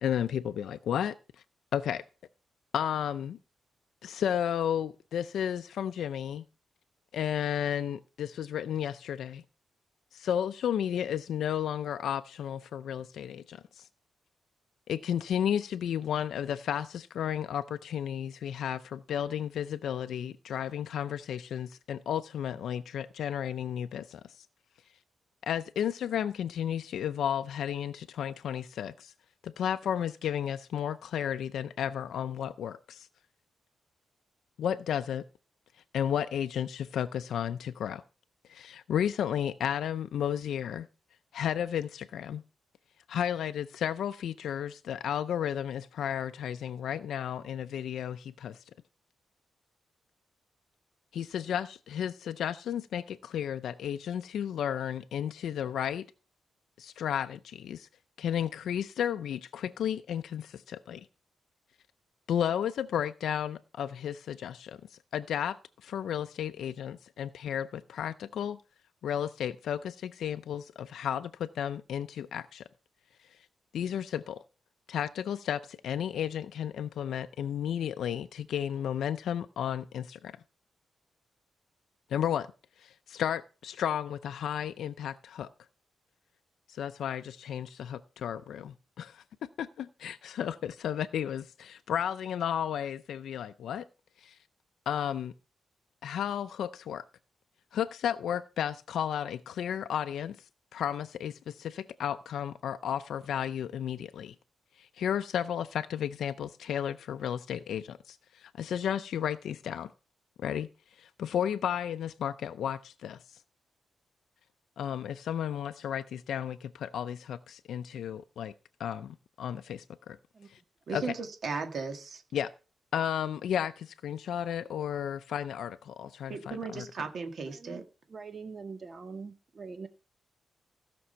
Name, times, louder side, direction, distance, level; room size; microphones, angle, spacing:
voice 1, 0.0-1.2 1.7-2.0 2.7-3.4 4.0-6.4 7.1-9.4 10.1-13.9 14.9-24.5 25.4-29.1 29.4-33.1 34.6-35.2 35.9-38.0 38.5-40.9 41.3-42.4 43.1-48.6 51.1-56.1 56.8-57.9 58.2-61.1 62.3-68.6 69.0-72.6 73.7-74.4 74.9-80.3 82.1-82.5 82.8-85.5 86.7-89.2 89.6-93.9 94.2-94.4 94.9-95.3 96.0-97.0 97.7-104.3 104.8-109.9 110.4-113.4 114.8-118.5 118.8-120.2 120.5-120.6 120.9-121.0 122.3-122.5 122.9-126.9, left 9 dB, 80° left, 0.5 m, -33 dB
voice 2, 120.9-122.2 126.3-127.8, right 4 dB, 50° right, 1.8 m, -36 dB
voice 3, 127.5-129.9, right 4 dB, 30° right, 0.7 m, -44 dB
15.5 x 6.1 x 5.6 m
wide cardioid pair, 180°, 0 cm